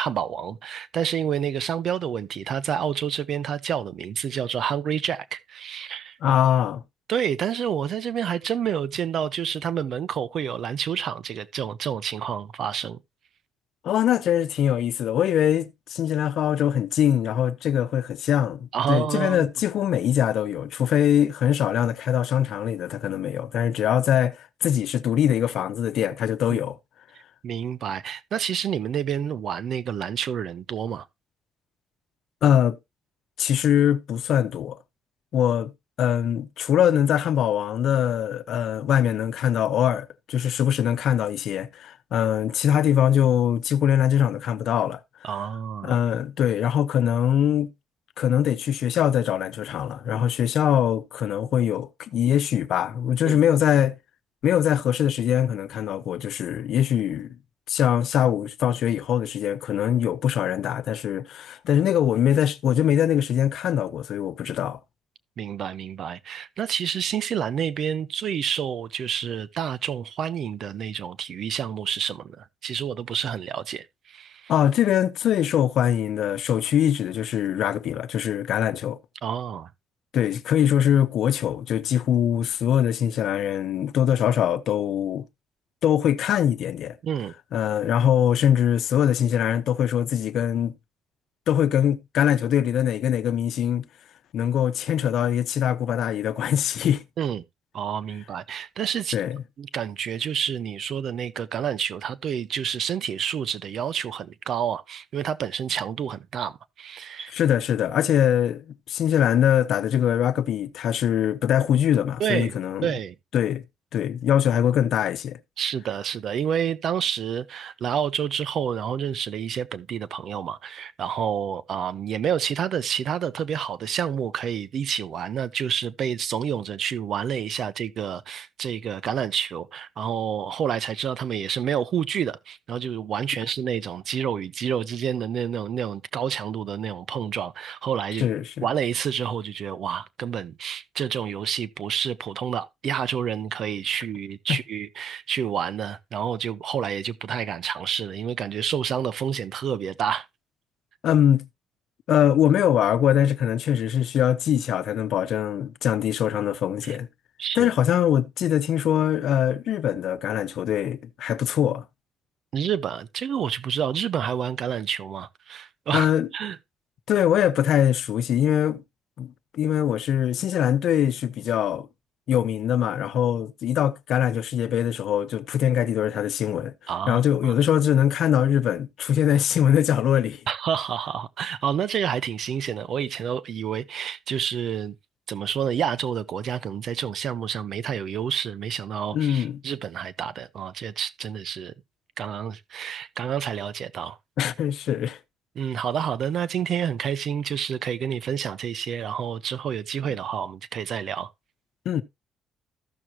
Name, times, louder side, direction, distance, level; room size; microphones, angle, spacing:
voice 1, 0.0-6.3 7.1-13.0 18.7-19.5 26.5-26.6 27.4-31.1 45.2-46.0 53.3-53.4 64.4-64.5 65.4-74.5 79.2-79.7 87.0-87.3 97.2-97.4 97.7-99.2 99.6-107.4 112.2-113.1 115.6-138.3 138.6-150.3 156.8-157.0 157.4-157.7 162.5-166.6 176.9-177.6 180.5-184.9 185.3-191.7 192.2-194.2 195.6-201.3, right 8 dB, 65° right, 0.8 m, -29 dB
voice 2, 6.2-6.8 13.8-26.8 32.4-32.8 33.4-34.8 35.3-35.7 36.0-45.3 45.8-47.7 48.2-54.0 54.4-57.4 57.7-64.8 74.5-79.0 80.1-85.2 85.8-86.9 87.5-90.7 91.5-93.8 94.3-97.0 99.1-99.4 107.3-112.9 113.3-113.6 113.9-115.4 138.2-138.7 144.5-144.6 151.0-151.5 152.1-157.1 157.6-161.8 165.9-166.3 167.1-168.8 169.2-171.9 172.3-176.7 177.1-180.4 189.1-189.6 194.4-195.2 201.8-202.0, left 10 dB, 75° left, 0.9 m, -22 dB
14.5 x 6.2 x 2.9 m
cardioid pair, 90°, 0 cm